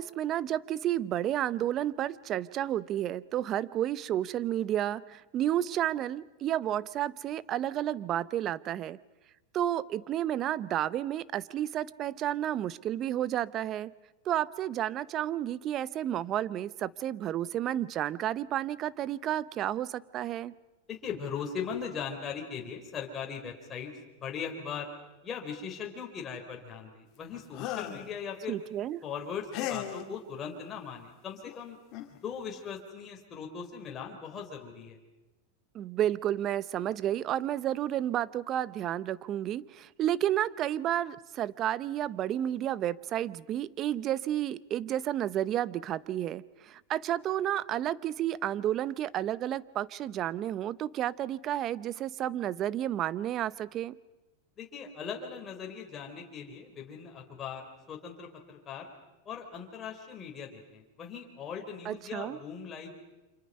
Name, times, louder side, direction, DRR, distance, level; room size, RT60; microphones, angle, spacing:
voice 1, 0.0-9.0 9.5-13.9 14.3-20.5 28.5-29.0 35.7-54.0 61.8-62.4, right 12 dB, 35° right, 19 dB, 0.7 m, -31 dB
voice 2, 20.9-23.9 24.2-24.9 25.2-28.6 29.0-31.8 32.1-35.0 54.6-58.9 59.3-62.9, left 6 dB, 25° left, 0 dB, 3.6 m, -39 dB
sound 1, 27.5-28.1 29.5-30.1 31.5-31.6 31.9-32.2, left 11 dB, 45° left, 2.8 m, -36 dB
29.0 x 26.0 x 5.4 m, 1.0 s
supercardioid pair, 125°, 0 cm